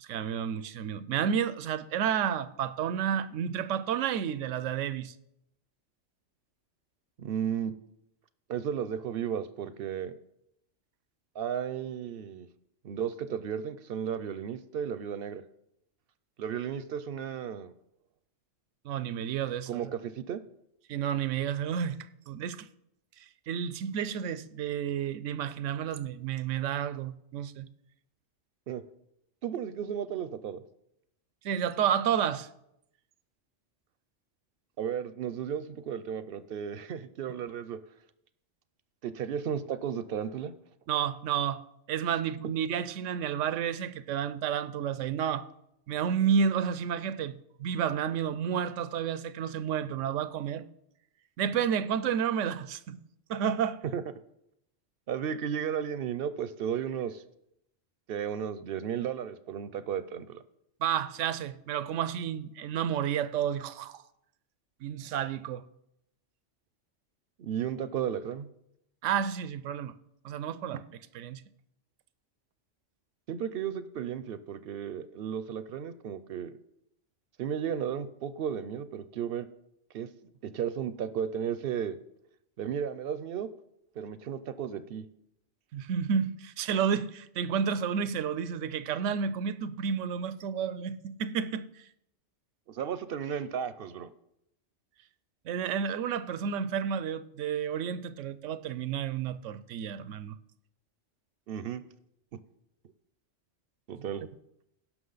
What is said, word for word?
Es que a mí me da muchísimo miedo. Me dan miedo, o sea, era patona, entre patona y de las de Adebis. Mm, eso las dejo vivas porque hay dos que te advierten que son la violinista y la viuda negra. La violinista es una No, ni me digas de eso. como cafecita. Sí, no, ni me digas. Ay, cabrón, es que el simple hecho de, de, de imaginármelas me, me, me da algo, no sé. Ah, Tú por si acaso mátalas a todas. Sí, a, to- a todas. A ver, nos desviamos un poco del tema, pero te quiero hablar de eso. ¿Te echarías unos tacos de tarántula? No, no. Es más, ni, ni iría a China ni al barrio ese que te dan tarántulas ahí. No, me da un miedo. O sea, si imagínate, vivas, me dan miedo. Muertas todavía sé que no se mueven, pero me las voy a comer. Depende, ¿cuánto dinero me das? Así que llegara alguien y no, pues te doy unos, que unos diez mil dólares por un taco de tarántula. Va, se hace. Me lo como así en una mordida todo. Así, bien sádico. ¿Y un taco de alacrán? Ah, sí, sí, sin problema. O sea, nomás por la experiencia. Siempre he querido esa experiencia, porque los alacranes como que sí me llegan a dar un poco de miedo, pero quiero ver qué es echarse un taco, de tenerse, de mira, me das miedo, pero me echo unos tacos de ti. Se lo di- te encuentras a uno y se lo dices de que carnal, me comí a tu primo, lo más probable. O sea, vas a terminar en tacos, bro. En, en alguna persona enferma de, de Oriente te, te va a terminar en una tortilla, hermano. Ujú. Total.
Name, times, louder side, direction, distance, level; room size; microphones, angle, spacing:
voice 1, 0.0-5.1 18.8-19.9 20.9-22.0 22.3-22.7 23.5-27.7 31.4-32.5 40.9-45.5 45.9-47.3 47.6-50.7 51.4-53.0 53.3-53.8 60.8-64.0 64.8-65.6 69.0-70.0 70.2-71.4 85.7-91.7 95.5-100.4, right 8 dB, 90° right, 0.9 m, -31 dB
voice 2, 7.2-7.7 8.5-10.1 11.4-12.5 12.8-15.4 16.4-17.7 19.7-20.4 28.7-28.8 29.4-30.6 34.8-37.8 39.0-40.5 53.9-54.0 55.1-57.2 58.1-60.4 67.4-68.5 73.3-76.5 77.4-79.5 79.9-80.1 80.4-82.0 82.6-83.5 84.0-85.0 92.7-94.1 101.5-101.8 102.3-102.4 103.9-104.3, right 8 dB, 60° right, 0.6 m, -34 dB
17.0 x 5.9 x 3.9 m
omnidirectional pair, 1.2 m